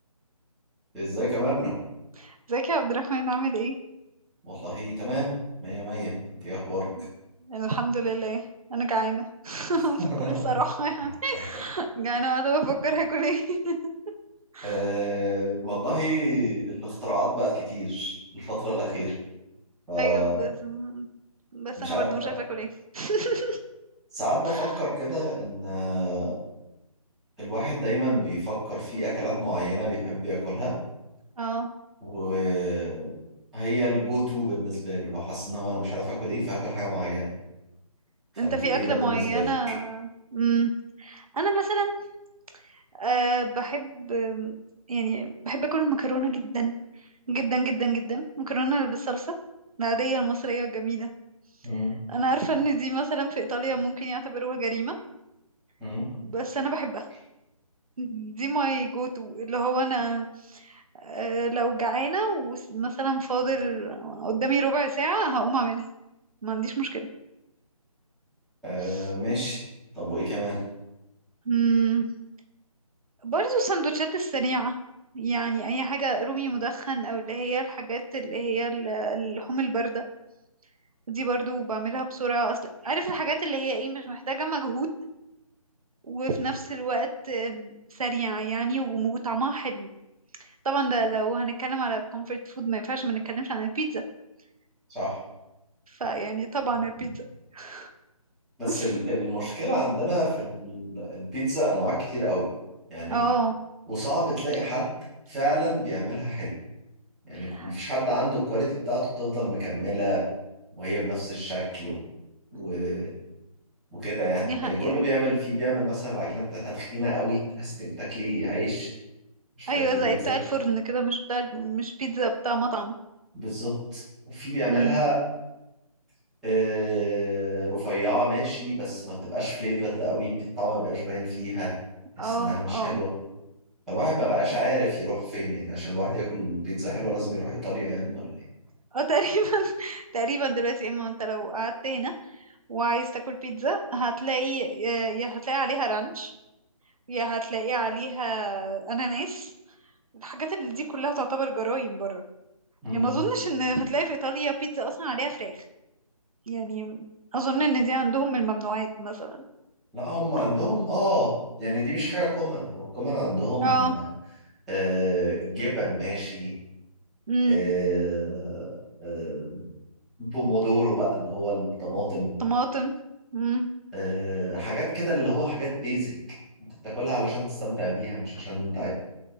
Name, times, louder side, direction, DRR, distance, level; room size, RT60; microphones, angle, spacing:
voice 1, 0.9-1.7 4.4-5.3 5.6-6.1 6.4-6.9 10.0-10.5 11.3-11.4 14.6-19.1 19.9-20.4 21.8-22.3 24.1-26.3 27.4-30.7 32.0-33.1 33.5-37.3 38.4-39.5 51.6-51.9 55.8-56.1 68.6-69.6 69.9-70.6 94.9-95.2 98.6-102.5 102.9-103.2 103.9-104.9 105.3-106.5 107.2-110.2 110.8-112.0 112.5-113.1 113.9-118.9 119.6-120.3 123.3-125.2 126.4-131.7 132.2-133.1 133.9-138.3 152.8-153.2 159.9-164.1 164.7-166.5 167.5-168.7 169.0-169.7 170.2-172.4 173.9-176.1 176.6-178.9, right 1 dB, ahead, -18 dB, 0.7 m, -28 dB
voice 2, 2.2-3.8 7.0-7.1 7.4-8.4 8.7-13.8 14.5-14.8 20.0-21.1 21.5-22.7 22.9-23.6 24.5-24.7 31.4-31.7 38.4-40.7 41.0-41.9 43.0-44.5 44.9-46.7 47.3-49.3 49.8-51.1 52.1-54.9 56.2-57.1 58.0-60.3 60.5-65.9 66.4-67.0 68.8-69.1 71.5-72.1 73.2-74.7 75.1-80.0 81.1-82.6 82.8-84.9 86.0-89.9 90.6-94.0 96.0-97.2 97.5-97.9 98.7-98.9 103.1-103.5 107.4-107.7 114.4-115.0 119.7-122.9 124.7-125.0 132.2-133.0 138.9-142.1 142.7-146.3 147.1-149.5 150.1-152.2 152.9-155.6 156.5-157.0 157.3-159.4 163.6-163.9 167.3-167.6 172.1-172.9 173.3-173.7 178.8-178.9, right 3 dB, 70° right, 5 dB, 0.6 m, -28 dB
6.1 x 3.8 x 2.3 m, 0.94 s
figure-of-eight pair, 170°, 19 cm